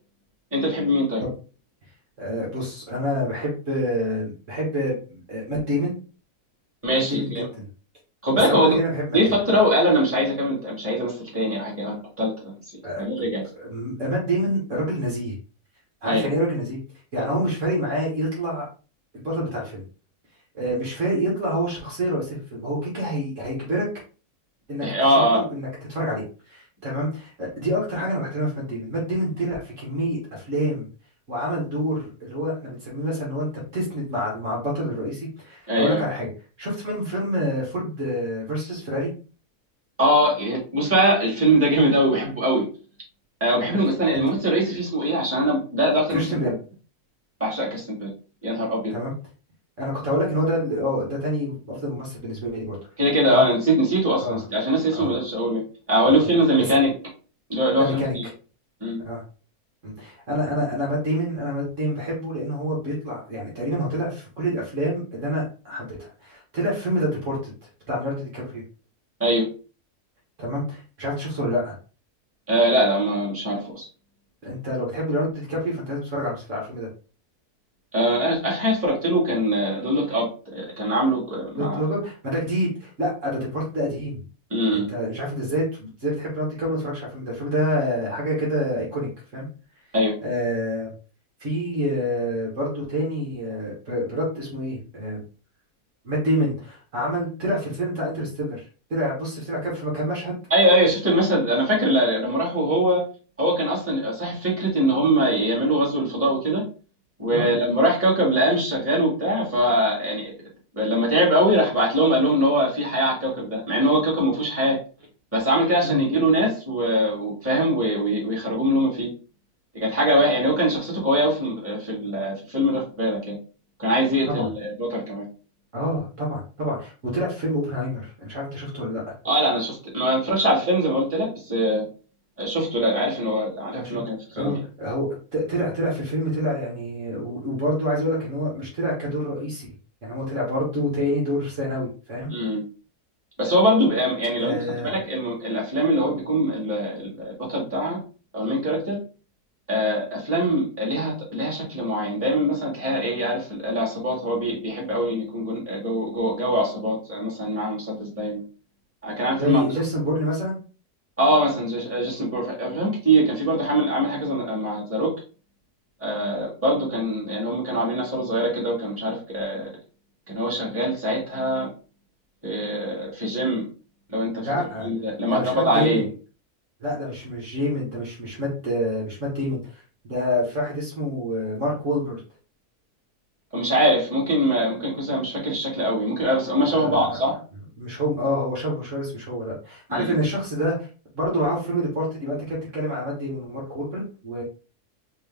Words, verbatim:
انت تحب مين طيب؟ آه، بص انا بحب آه، بحب آه، مات ديمون. مات ماشي ديمون جامد. جدا. خد بالك هو لسبب جه، كده بحب مات جه ديمون. فتره وقال انا مش عايز اكمل، مش عايز امثل تاني او حاجه، انا بطلت تمثيل، آه، بعدين رجع. م- مات ديمون راجل نزيه. عارف ايوه. يعني ايه راجل نزيه؟ يعني هو مش فارق معاه يطلع البطل بتاع الفيلم. آه، مش فارق يطلع هو الشخصيه الرئيسيه في الفيلم. هو كيكه هي... هيجبرك انك تشده اه. وانك تتفرج عليه. تمام. آه، دي اكتر حاجه انا بحترمها في مات ديمون. مات ديمون طلع في كميه افلام وعمل دور اللي هو احنا بنسميه مثلا ان هو انت بتسند مع مع البطل الرئيسي. اقول لك ايوه. على حاجه، شفت فيلم فيلم آه، فورد فيرسس فيراري. اه يعني بص بقى الفيلم ده جامد قوي، بحبه قوي. آه وبحب الم- استنى، انت الممثل الرئيسي فيه اسمه ايه؟ عشان انا ده ده اكتر ممثل كريستيان بيل. بحبه. بعشق كريستن بيل. يا نهار ابيض. تمام. انا كنت هقول لك ان هو ده ال- اه ده تاني افضل ممثل بالنسبه لي برضه. كده كده اه، انا نسيت نسيته اصلا، اه نسيت عشان ناسي اسمه ما اه قدرتش اقوله. آه، هو له اه فيلم ذا بس ميكانيك، اللي هو اللي هو ده افلام كتير. ميكانيك. مم. اه م. انا انا انا مات ديمون انا مات ديمون بحبه لان هو بيطلع يعني تقريبا هو طلع في كل الافلام اللي انا حبيتها. طلع في فيلم ذا ديبورتد بتاع ليوناردو دي كابريو. ايوه. تمام. مش عارف شفته ولا لا. آه لا لا، ما مش عارفه اصلا. انت لو بتحب ليوناردو دي كابريو فانت لازم تتفرج على المس- على الفيلم ده. آه انا اخر حاجه اتفرجت له كان دول لوك اب، كان عامله دونت مع. لوك اب ما ده جديد. لا ده ديبورتد ده قديم. امم. انت مش عارف انت ازاي ازاي بتحب ليوناردو دي كابريو ما تتفرجش على الفيلم ده. الفيلم ده حاجه كده ايكونيك فاهم. ايوه. آه في آه برضو تاني آه ب- براد اسمه ايه آه مات ديمون. عمل طلع في الفيلم بتاع انترستيلر. طلع بص طلع كام في كام مشهد. ايوه ايوه شفت المشهد، انا فاكر ل- لما راحوا هو، هو كان اصلا صاحب فكره ان هم يعملوا غزو للفضاء وكده، اه ولما راح كوكب لقاه مش شغال وبتاع، ف يعني لما تعب قوي راح بعت لهم قال لهم ان هو في حياه على الكوكب ده، مع ان هو الكوكب ما فيهوش حياه، بس عمل كده عشان مم. يجي له ناس و- وفاهم و- و- ويخرجوهم من اللي هم فيه. دي كانت حاجه وحشه يعني، هو كان شخصيته قويه قوي في الم- في ال- في الفيلم ده، خد بالك يعني، كان عايز طبعا. يقتل البطل كمان. اه طبعا طبعا. وطلع في فيلم اوبنهايمر. مش عارف انت شفته ولا لا. اه لا انا شفت، ما اتفرجش على الفيلم زي ما قلت لك، بس شفته، لا عارف ان هو، عارف ان هو ماشي. كان في الفيلم اه يعني. هو ط- طلع طلع في الفيلم طلع يعني و- وبرضه عايز اقول لك ان هو مش طلع كدور رئيسي. يعني هو طلع برضه تاني دور ثانوي فاهم. امم. بس هو برضو بيبقى يعني، لو انت خدت آه بالك الم... الافلام اللي هو بيكون ال- ال- البطل بتاعها او المين كاركتر، آه، افلام ليها ليها شكل معين دايما، مثلا تلاقيها ايه، عارف ال- العصابات، هو بي... بيحب قوي ان يكون جن- جو جو, جو عصابات، آه، مثلا معاه مسدس دايما. آه، كان عامل فيلم مع زي جيسون بورن مثلا. اه مثلا جيش- آه، جيسون بورف، افلام كتير كان في برضه، عامل عامل حاجه زي مع مع ذا روك. آه برضه كان يعني هم كانوا عاملين عصابه صغيره كده، وكان مش عارف، آه كان هو شغال ساعتها في في جيم، لو انت فاكر لا الفيلم ده لما ده مش مات اتقبض عليه. ديمون. لا ده مش مش جيمن. ده مش مش مات آه، مش مات ديمون. ده في واحد اسمه آه، مارك وولبرد. مش عارف، ممكن ما ممكن يكون سامع، مش فاكر الشكل قوي، ممكن اه، بس هم شبه لا لا بعض صح؟ لا مش هو. اه هو شبهه شويه بس مش هو لا. عارف ان امم. الشخص ده برضه معاه في فيلم ديبارتد. يبقى انت كده بتتكلم على مات ديمون ومارك وولبرد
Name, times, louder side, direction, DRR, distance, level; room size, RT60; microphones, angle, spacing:
voice 1, 0.5-1.2 6.8-7.4 8.2-8.8 9.1-12.6 13.0-13.4 16.1-16.3 24.8-25.5 35.7-36.0 40.0-42.6 43.4-46.2 47.4-48.1 48.4-48.9 53.0-55.6 55.9-56.9 57.5-58.2 58.8-59.0 69.2-69.5 72.5-73.8 77.9-81.8 84.5-84.9 89.9-90.1 100.5-103.1 103.4-106.6 107.2-110.3 110.7-114.8 115.3-119.1 119.7-123.4 123.8-125.3 129.2-131.9 132.4-134.6 142.3-142.6 143.4-148.0 148.3-149.0 149.7-158.4 159.0-159.6 161.2-165.1 166.0-169.7 170.3-171.7 172.4-173.6 174.1-174.3 174.8-176.1 183.5-187.4 189.9-190.1, equal, 10° right, -6 dB, 1.9 m, -22 dB
voice 2, 2.2-5.9 7.1-7.7 8.5-9.2 12.8-13.3 13.6-15.4 16.0-16.8 17.1-18.7 19.2-19.8 20.5-23.9 24.7-30.9 31.3-36.3 36.6-39.1 43.6-43.8 44.1-44.2 46.1-46.5 48.9-49.1 49.8-52.8 53.3-53.4 54.2-54.4 55.0-55.1 56.0-56.1 56.6-56.7 57.8-58.1 59.0-59.2 59.8-67.5 67.9-68.6 70.4-71.7 74.4-76.9 81.6-84.2 84.7-89.5 90.2-90.9 91.4-95.2 96.0-98.6 98.9-100.4 107.3-107.5 115.8-116.0 124.2-124.5 125.7-129.0 133.8-134.0 134.4-139.7 140.0-142.3 144.4-144.9 159.3-160.6 174.4-174.9 175.3-176.1 176.8-179.6 180.0-182.2 186.7-187.2 187.8-190.9 191.1-194.4, equal, 55° right, -3 dB, 1.7 m, -27 dB
4.5 x 2.8 x 3.4 m, 0.36 s
omnidirectional pair, 1.6 m